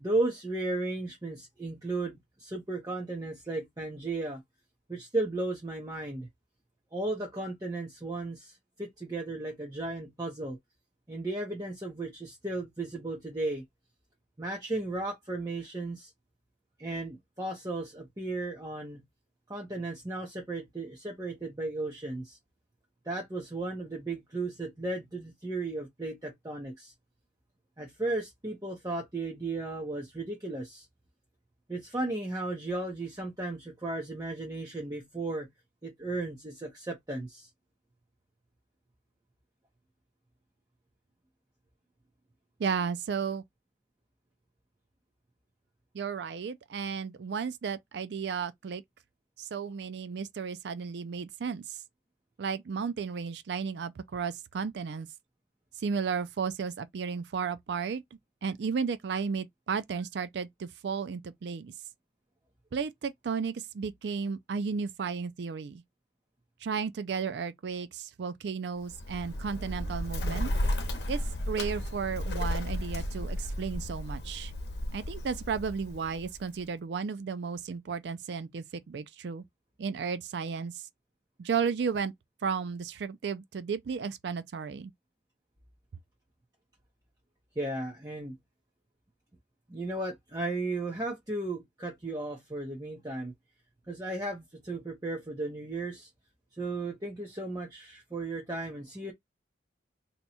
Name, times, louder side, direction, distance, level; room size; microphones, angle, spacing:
voice 1, 0.0-4.4 4.9-6.3 6.9-10.6 11.1-13.6 14.4-16.1 16.8-19.0 19.5-22.4 23.0-26.9 27.8-30.8 31.7-35.5 35.8-37.5 87.6-88.4 89.7-93.3 93.9-96.1 96.6-99.1, right 2 dB, 20° right, 0.8 m, -35 dB
voice 2, 42.6-43.4 45.9-48.8 49.4-51.8 52.4-55.1 55.8-58.0 58.4-61.7 62.7-65.8 66.6-70.5 71.1-71.2 71.5-74.5 74.9-79.4 79.8-80.7 81.4-82.1 82.4-84.9, right 6 dB, 70° right, 0.4 m, -33 dB
Bird, 68.8-76.6, left 1 dB, 60° left, 0.9 m, -34 dB
2.8 x 2.3 x 4.1 m
head